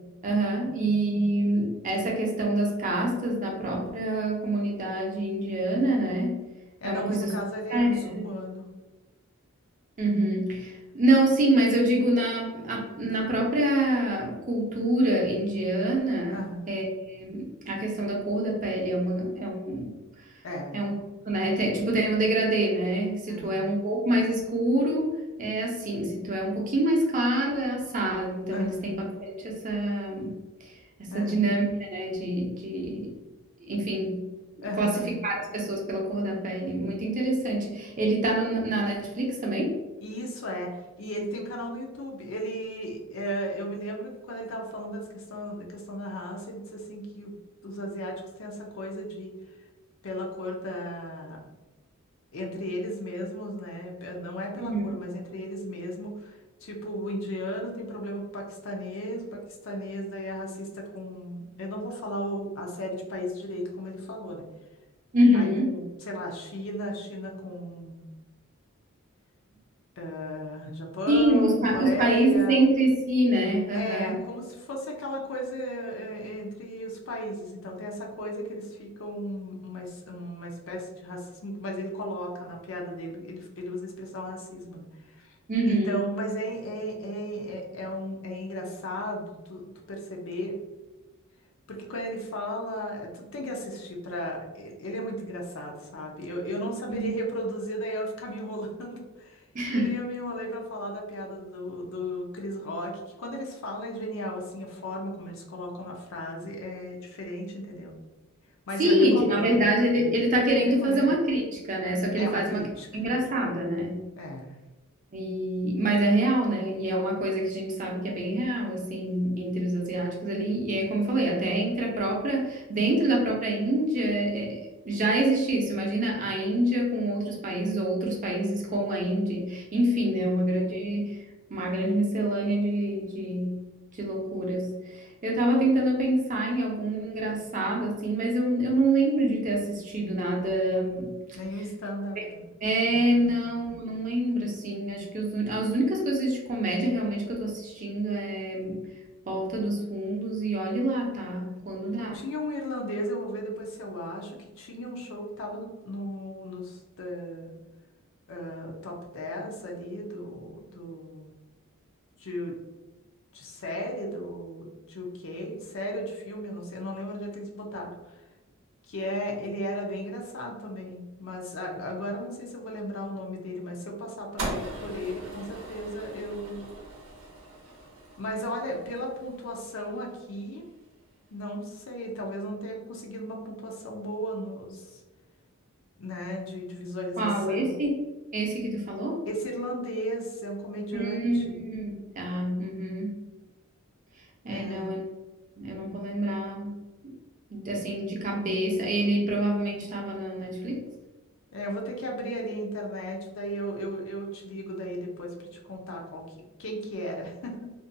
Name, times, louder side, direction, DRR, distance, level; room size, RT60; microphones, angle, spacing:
voice 1, 0.2-6.4 6.8-7.3 7.7-8.2 10.0-16.4 16.7-20.0 20.7-21.0 21.2-25.1 25.4-30.4 31.0-33.1 33.6-34.2 34.8-39.8 54.5-55.0 65.1-65.7 71.1-74.2 85.5-86.0 96.9-97.1 99.5-99.9 108.8-112.7 112.9-114.0 115.1-131.2 131.5-133.6 134.0-141.1 142.2-142.3 142.6-148.8 149.3-152.2 187.2-188.0 188.3-189.2 190.9-193.1 194.4-195.0 195.6-196.8 197.0-197.1 197.5-200.8, right 1 dB, 40° right, -1 dB, 0.6 m, -26 dB
voice 2, 6.8-8.7 16.3-16.7 20.4-20.9 23.3-23.6 28.5-29.0 31.1-31.5 34.6-35.2 40.0-47.3 47.6-49.3 50.0-51.4 52.3-64.4 65.3-68.1 70.0-72.6 73.7-84.8 85.2-85.3 85.7-89.6 89.9-90.6 91.7-99.4 99.7-107.9 108.7-109.5 110.6-111.1 112.2-112.9 114.2-114.6 130.2-130.3 141.3-142.4 143.1-143.4 151.4-151.7 152.1-157.5 158.3-161.3 162.2-162.6 163.3-167.9 168.9-176.7 178.2-180.6 181.3-185.0 186.0-187.8 189.3-191.6 194.5-195.0 201.5-205.3 205.7-206.2 206.6-207.7, equal, 70° left, 0 dB, 0.5 m, -35 dB
sound 1, 174.4-180.7, right 1 dB, 80° right, 0.7 m, -40 dB
2.6 x 2.2 x 2.6 m, 1.1 s
head